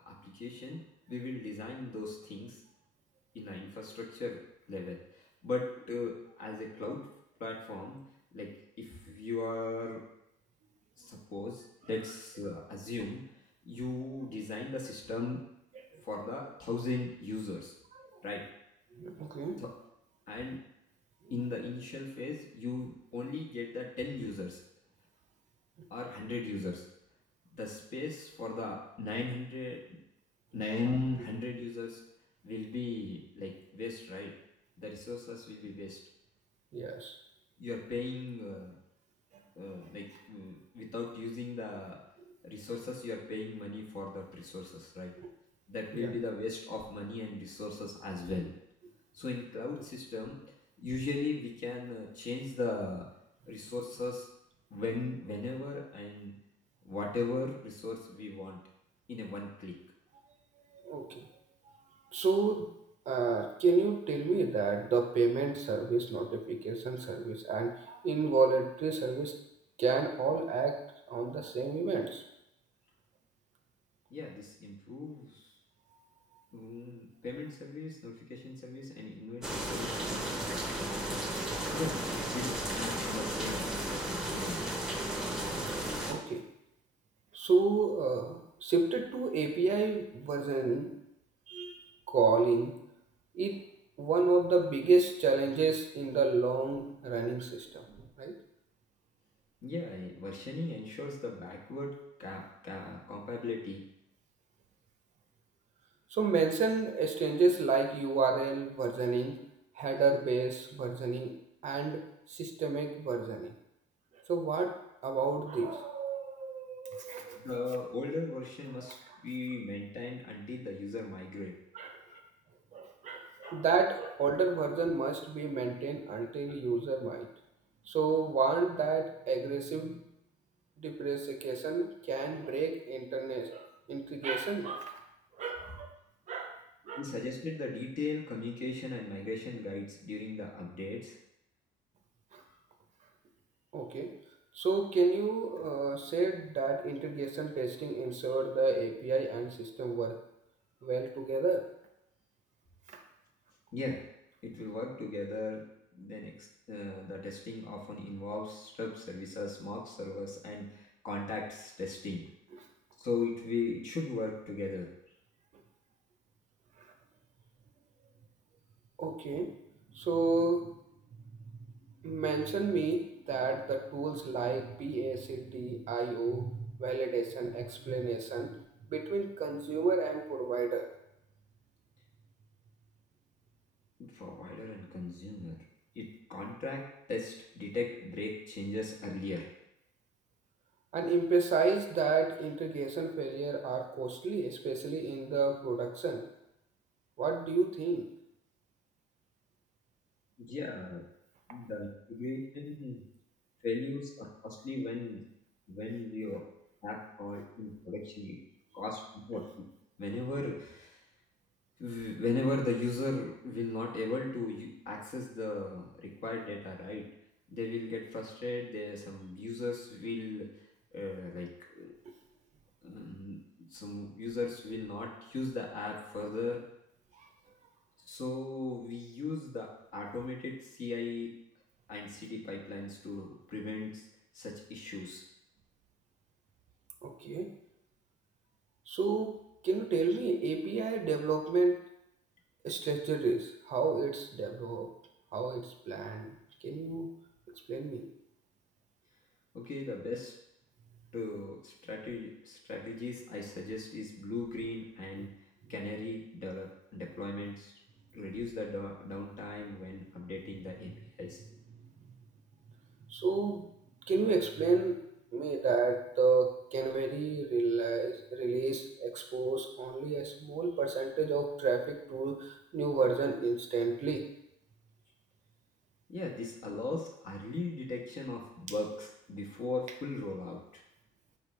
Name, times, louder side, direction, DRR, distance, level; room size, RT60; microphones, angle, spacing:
voice 1, 0.1-2.6 3.3-4.4 4.7-7.0 7.4-8.0 8.3-8.5 8.8-10.0 11.0-13.2 13.6-15.4 16.0-17.7 18.2-18.4 19.6-19.7 20.3-20.6 21.3-24.6 25.9-26.9 27.5-30.0 30.5-32.0 32.4-34.3 34.8-36.0 37.6-38.8 39.6-42.0 42.4-45.1 45.7-48.5 49.1-50.4 50.8-53.0 53.5-54.3 54.7-56.3 56.8-58.6 59.1-59.7 74.1-75.5 76.5-80.7 81.7-83.7 84.0-84.7 99.6-103.8 117.4-121.5 122.1-122.2 123.4-123.5 137.0-141.2 153.7-154.0 154.4-155.7 155.9-162.3 163.0-164.9 184.0-185.6 185.9-189.5 200.4-201.0 201.5-203.0 203.6-205.2 205.7-206.4 206.8-208.4 208.7-209.0 209.3-209.4 210.0-211.0 211.8-217.1 217.5-220.5 220.9-221.9 222.8-223.4 223.7-226.6 228.0-231.3 231.9-234.1 234.3-235.2 249.5-250.3 251.1-255.3 255.7-257.7 258.1-260.9 261.2-261.4 276.1-280.8, left 3 dB, 55° left, -1 dB, 1.0 m, -38 dB
voice 2, 18.9-19.6 36.7-37.2 45.9-46.1 60.8-61.3 62.1-62.7 63.1-69.3 69.8-70.8 71.1-72.2 86.1-86.4 87.3-90.9 91.5-91.8 92.1-92.7 93.3-93.6 94.0-98.3 106.1-109.4 109.8-111.3 111.6-112.0 112.3-113.5 114.3-114.7 115.0-117.4 118.9-119.2 121.7-122.0 122.7-127.3 127.9-130.0 130.8-135.0 135.4-135.9 136.3-136.6 136.8-137.0 142.3-142.4 143.7-144.1 144.5-150.1 150.8-151.6 152.9-153.0 169.0-169.5 169.9-170.7 172.0-178.5 178.9-180.9 190.9-196.2 197.2-198.0 227.2-227.3 237.0-237.5 238.9-239.3 239.6-241.8 242.6-244.9 245.3-246.3 246.6-247.1 247.7-248.0 263.1-263.7 264.1-264.9 265.3-274.2, right 4 dB, 50° right, 5 dB, 0.6 m, -31 dB
sound 1, 79.4-86.1, right 1 dB, 5° right, 0.7 m, -34 dB
4.2 x 3.4 x 3.1 m, 0.82 s
cardioid pair, 95°, 16 cm